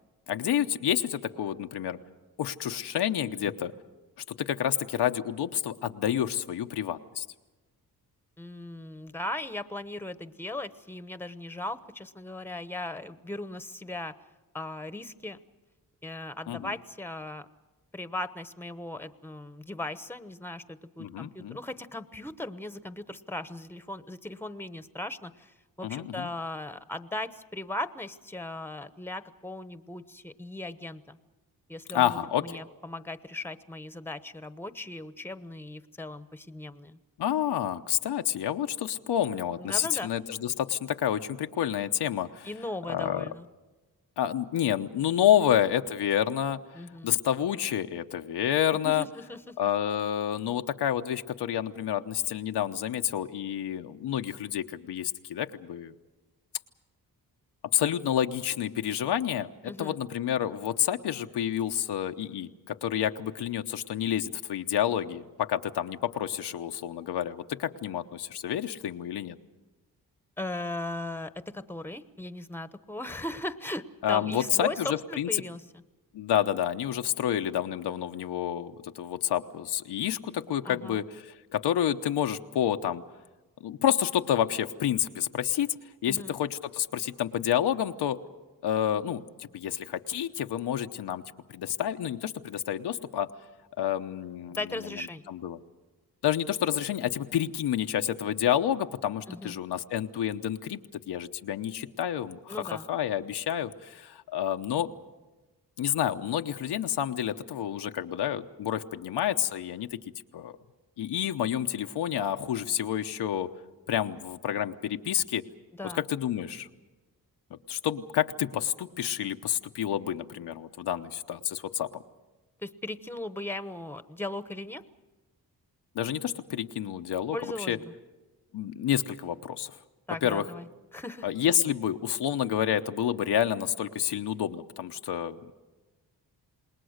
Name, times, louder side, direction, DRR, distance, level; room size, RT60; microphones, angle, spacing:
voice 1, 0.3-2.0 2.4-3.7 4.3-7.3 16.5-16.7 21.0-21.6 25.8-26.3 31.9-32.6 37.2-42.5 42.9-43.3 44.2-46.6 47.0-49.1 49.6-55.9 57.7-69.4 74.0-75.3 76.1-83.0 83.6-85.7 86.0-88.2 88.6-91.2 91.5-93.3 93.8-95.0 95.3-95.6 96.2-104.9 105.8-109.9 110.3-110.5 111.0-113.5 113.9-115.4 115.9-116.7 117.7-122.0 125.9-127.8 128.5-129.8 130.2-130.5 131.2-135.5, left 10 dB, 85° left, 6 dB, 0.9 m, -29 dB
voice 2, 8.4-14.1 14.5-15.4 16.0-17.5 17.9-31.2 31.7-37.0 39.6-40.1 42.4-43.5 46.7-47.1 48.8-49.5 59.7-60.0 70.4-75.8 80.6-81.0 86.1-86.3 94.5-95.3 99.3-99.6 102.5-102.9 115.8-116.0 122.6-124.8 127.3-127.9 130.1-130.7 130.9-131.3, left 2 dB, 5° left, 13 dB, 1.1 m, -38 dB
27.5 x 20.0 x 6.5 m, 1.2 s
cardioid pair, 70°, 39 cm